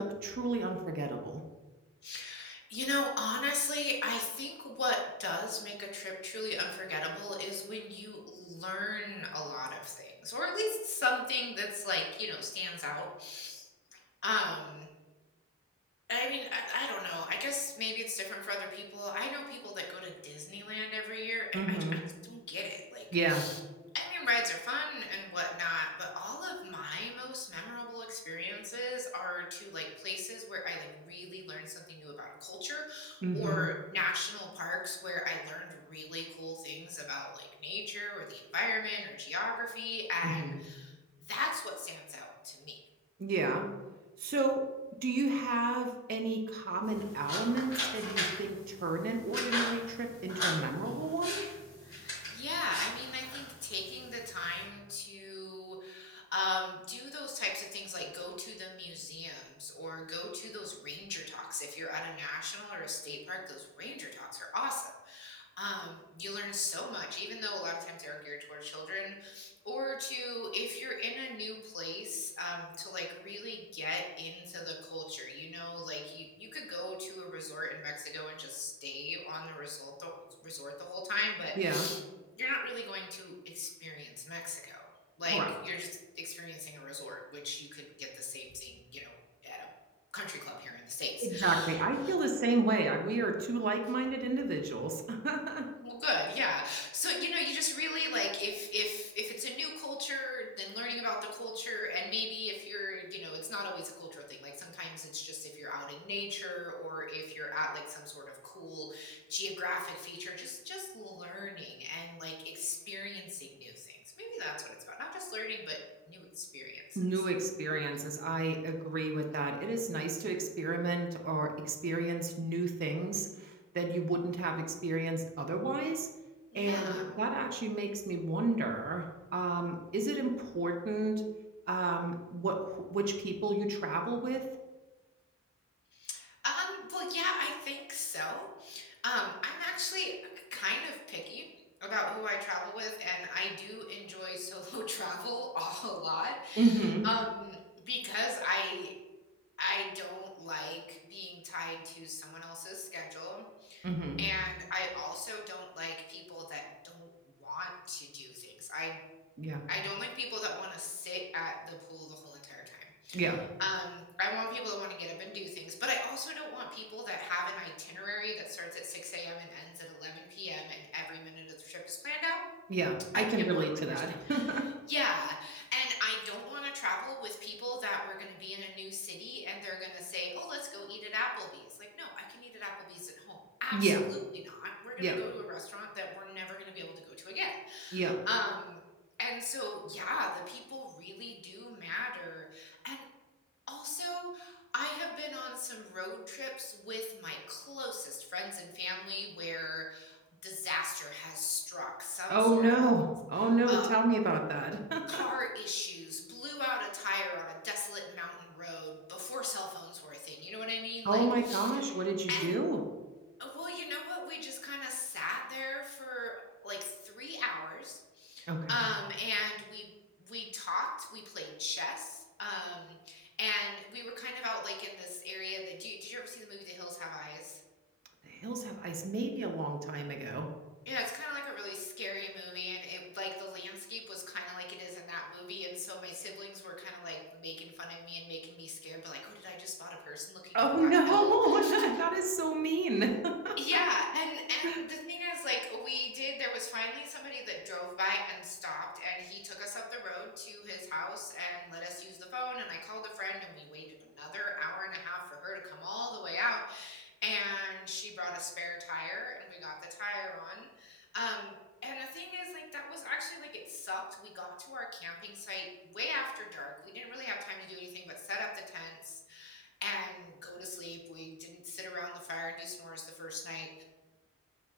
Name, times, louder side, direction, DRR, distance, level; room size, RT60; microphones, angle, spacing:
voice 1, 0.0-1.4 21.5-22.0 23.1-23.4 33.2-33.6 40.2-40.6 43.2-43.7 44.2-44.6 45.0-51.4 81.6-81.9 85.3-85.5 91.2-95.7 117.0-126.1 126.5-129.0 129.3-131.2 131.7-134.4 146.6-147.1 153.8-154.2 159.4-159.6 163.1-163.4 172.7-174.7 183.7-184.0 185.0-185.2 187.9-188.2 202.3-205.2 211.1-212.8 218.5-218.8 228.2-230.5 240.5-243.6 244.6-244.8, right 3 dB, 45° right, 4 dB, 0.4 m, -31 dB
voice 2, 2.0-14.9 16.1-21.8 22.2-23.6 23.9-40.9 41.3-42.8 51.8-80.1 80.4-82.0 82.3-84.9 85.2-85.9 86.1-89.2 89.4-89.7 90.1-92.1 95.8-115.8 116.1-116.8 119.2-119.4 126.5-127.1 135.9-141.4 141.8-147.6 147.9-148.9 149.6-153.9 154.2-157.1 157.4-159.0 159.7-172.4 173.1-173.2 173.5-173.8 174.2-188.8 189.2-193.0 193.7-202.9 203.7-203.9 205.1-212.6 213.4-216.4 216.6-219.9 220.2-227.6 230.9-241.7 243.6-261.5 261.8-273.8, left 2 dB, 55° left, 1 dB, 0.7 m, -38 dB
sound 1, 46.8-54.7, left 1 dB, 15° left, 0.9 m, -39 dB
5.9 x 2.2 x 3.3 m, 1.2 s
head